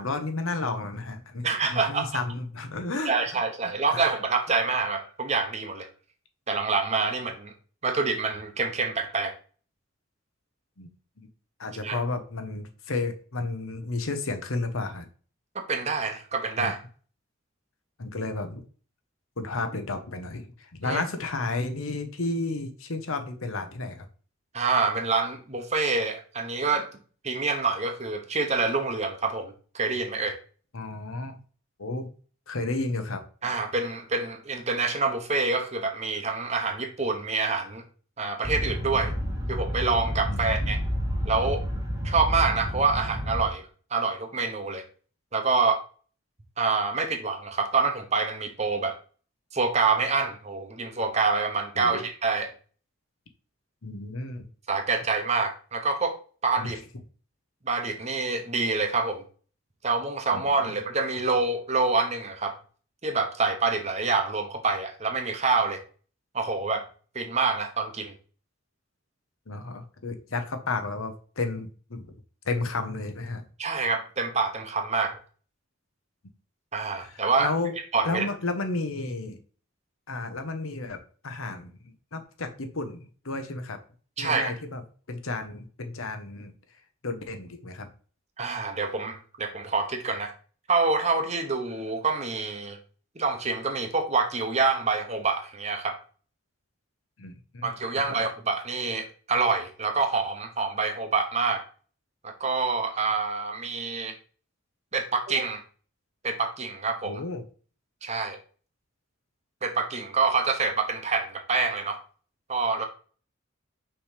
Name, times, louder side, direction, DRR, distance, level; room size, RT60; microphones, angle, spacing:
voice 1, 0.0-4.0 10.8-10.9 11.2-11.3 11.6-15.1 16.6-16.7 18.0-18.6 19.4-24.1 30.7-31.4 31.8-32.1 32.5-33.2 40.3-40.8 51.7-52.1 53.8-54.5 56.6-56.7 60.3-60.7 69.5-72.1 72.4-73.4 77.0-77.8 78.0-79.4 80.1-83.8 84.2-84.8 85.1-86.5 87.0-87.9 97.2-97.7 98.1-98.2 107.0-107.4, left 3 dB, 80° left, 7 dB, 1.1 m, -32 dB
voice 2, 1.4-2.1 3.1-5.9 6.5-7.5 7.8-9.3 11.8-12.0 15.7-16.8 20.8-21.0 24.5-26.9 27.2-30.4 33.4-37.8 38.2-39.1 39.5-40.8 41.2-41.6 42.0-44.8 45.3-45.8 46.6-48.9 49.5-52.5 54.7-56.2 56.4-56.8 57.6-59.2 59.8-62.6 63.0-65.8 66.3-66.8 67.1-68.1 73.6-75.2 76.7-77.5 77.9-78.2 84.2-84.5 88.4-90.3 90.7-92.8 93.2-96.0 97.6-101.6 102.2-104.1 104.9-105.6 106.2-107.2 108.0-108.4 109.6-112.0 112.5-112.9, right 4 dB, 30° right, 5 dB, 1.0 m, -26 dB
sound 1, 38.4-43.5, equal, 15° right, 1.3 m, -30 dB
5.9 x 3.3 x 5.1 m, 0.39 s
head